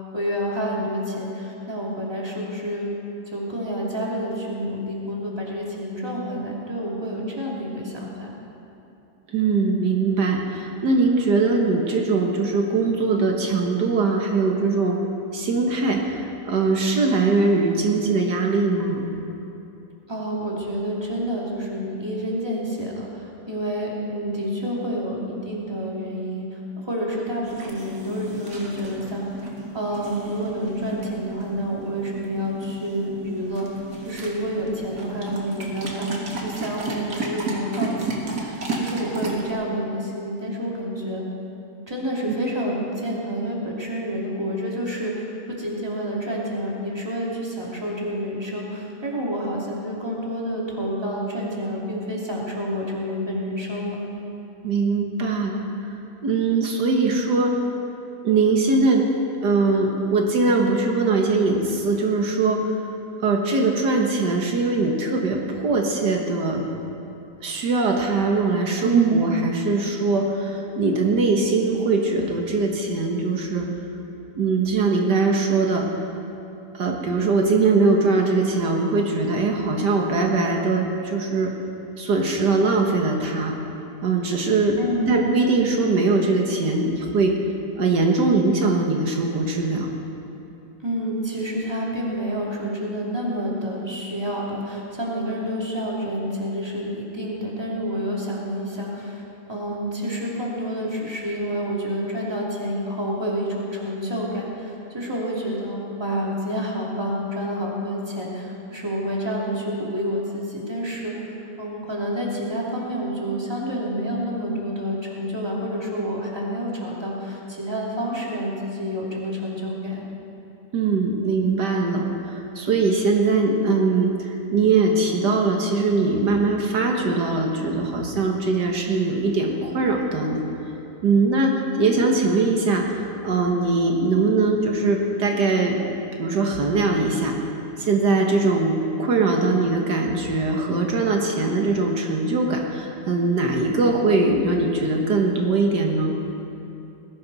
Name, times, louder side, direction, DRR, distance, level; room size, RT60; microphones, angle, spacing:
voice 1, 0.1-2.9 3.3-8.3 20.1-29.5 29.7-41.3 41.9-54.0 68.8-69.3 84.8-85.3 90.8-120.1, equal, 15° right, -4 dB, 2.6 m, -28 dB
voice 2, 9.3-15.0 15.3-19.1 54.6-55.6 56.2-57.5 58.2-59.0 59.4-62.8 63.2-66.7 67.4-73.7 74.4-75.8 76.7-81.5 82.0-83.5 84.0-87.3 87.8-89.9 120.7-130.4 131.0-135.8 136.2-137.3 137.8-146.1, right 3 dB, 80° right, 1 dB, 1.9 m, -21 dB
dog drinking Water, 27.4-39.5, right 3 dB, 60° right, 2.4 m, -33 dB
20.0 x 16.5 x 4.1 m, 2.8 s
omnidirectional pair, 1.8 m